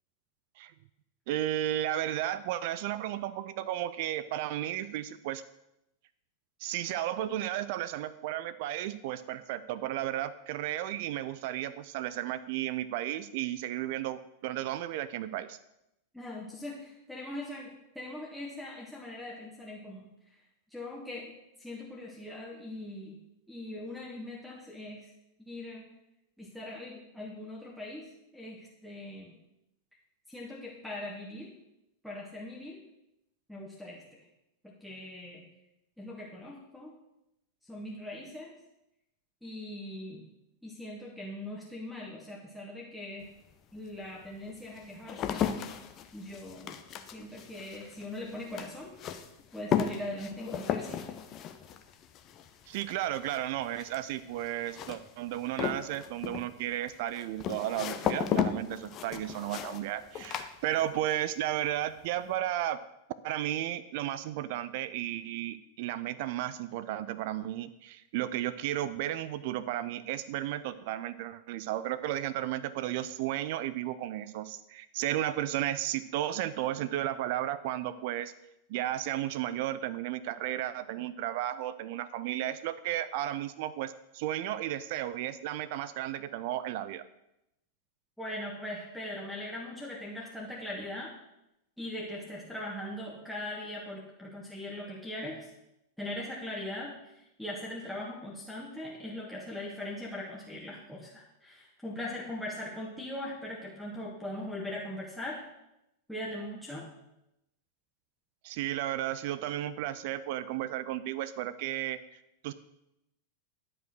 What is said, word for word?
La verdad, bueno, es una pregunta un poquito como que para mí difícil, pues si se da la oportunidad de establecerme fuera de mi país, pues perfecto, pero la verdad creo y me gustaría pues establecerme aquí en mi país y seguir viviendo durante toda mi vida aquí en mi país. Ah, entonces tenemos esa, tenemos esa, esa manera de pensar en común. Yo, aunque siento curiosidad y, y una de mis metas es ir a visitar al- algún otro país, este, siento que para vivir, para hacer mi vida, me gusta este, porque es lo que conozco, son mis raíces y, y siento que no estoy mal, o sea, a pesar de que la tendencia es a quejarse, yo siento que si uno le pone corazón, puede salir adelante en cualquier sitio. Sí, claro, claro, no, es así, pues do- donde uno nace, es donde uno quiere estar y vivir toda la vida, claramente eso está y eso no va a cambiar. Pero pues la verdad, ya para, para mí lo más importante y, y la meta más importante para mí, lo que yo quiero ver en un futuro para mí es verme totalmente realizado. Creo que lo dije anteriormente, pero yo sueño y vivo con eso. Ser una persona exitosa en todo el sentido de la palabra cuando pues ya sea mucho mayor, termine mi carrera, tengo un trabajo, tengo una familia, es lo que ahora mismo pues sueño y deseo y es la meta más grande que tengo en la vida. Bueno, pues Pedro, me alegra mucho que tengas tanta claridad y de que estés trabajando cada día por, por conseguir lo que quieres. Tener esa claridad y hacer el trabajo constante es lo que hace la diferencia para conseguir las cosas. Fue un placer conversar contigo, espero que pronto podamos volver a conversar. Cuídate mucho. Sí, la verdad ha sido también un placer poder conversar contigo, espero que tus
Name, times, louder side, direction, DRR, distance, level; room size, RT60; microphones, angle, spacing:
voice 1, 1.3-5.4 6.6-15.6 52.7-62.8 63.2-78.3 78.7-87.0 108.4-112.0 112.4-112.5, right 13 dB, 50° right, 14 dB, 0.4 m, -33 dB
voice 2, 16.1-20.1 20.7-21.3 21.6-23.2 23.5-25.1 25.4-25.9 26.4-29.4 30.3-31.5 32.0-32.8 33.5-34.2 34.6-35.4 36.0-36.9 37.6-38.5 39.4-40.2 40.6-43.3 43.7-45.5 46.1-46.8 47.0-48.9 49.5-51.1 88.2-91.1 91.8-95.5 96.0-105.5 106.1-106.9, left 1 dB, ahead, -5 dB, 1.5 m, -40 dB
sound 1, 43.2-43.3 44.0-61.2 61.5-62.1, left 9 dB, 35° left, 0.8 m, -35 dB
10.5 x 5.5 x 6.2 m, 0.87 s
figure-of-eight pair, 90°, 0 cm